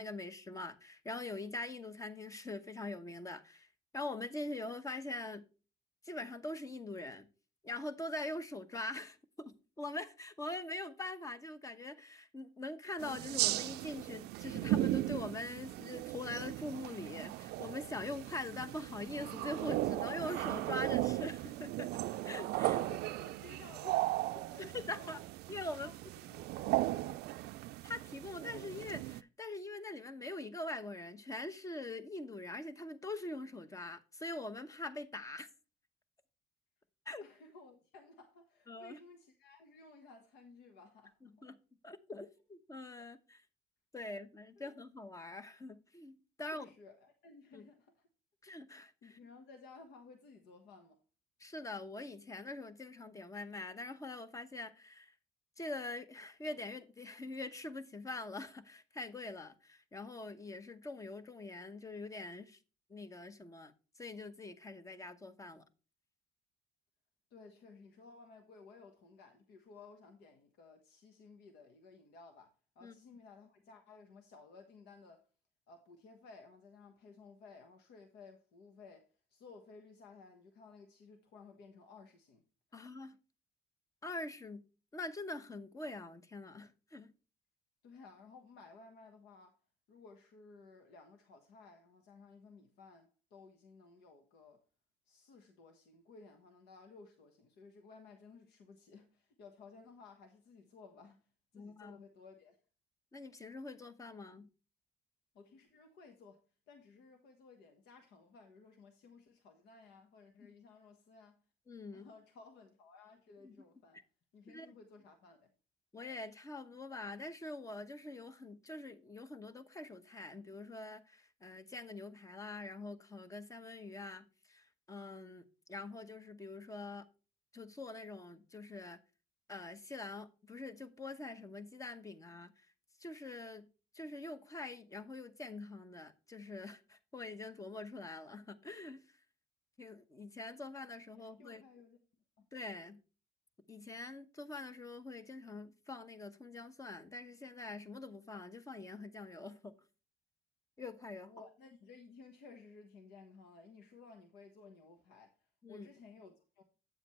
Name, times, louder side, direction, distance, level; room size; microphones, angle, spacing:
voice 1, 0.0-5.4 6.0-7.3 7.6-21.9 22.2-22.8 24.6-25.2 25.5-25.9 27.8-35.5 37.1-37.2 38.7-39.0 41.2-41.6 41.8-43.4 43.9-46.7 47.5-47.7 48.4-49.2 51.4-55.1 55.6-62.6 62.9-63.7 64.0-65.6 72.8-72.9 82.7-83.2 84.0-84.6 84.9-87.1 101.5-102.0 103.1-104.5 110.4-110.5 111.7-112.1 113.4-113.6 114.5-114.7 115.9-127.0 127.5-129.0 129.5-132.5 133.0-139.0 139.8-141.6 142.5-143.0 143.7-149.7 150.8-151.3 155.6-155.9, left 2 dB, 20° left, 0.9 m, -44 dB
sound 1, 13.0-29.2, right 17 dB, 75° right, 0.4 m, -37 dB
voice 2, 22.8-25.2 25.8-26.0 26.2-27.3 37.2-41.5 44.0-44.1 44.6-44.7 46.5-48.1 49.0-51.0 67.3-75.3 75.7-82.4 82.7-82.8 87.8-89.6 89.9-94.6 95.0-102.6 105.3-111.4 111.9-114.0 114.3-115.5 141.1-142.0 142.4-142.5 151.2-156.6, left 4 dB, 75° left, 1.2 m, -57 dB
9.0 x 7.5 x 3.1 m
cardioid pair, 110°, 17 cm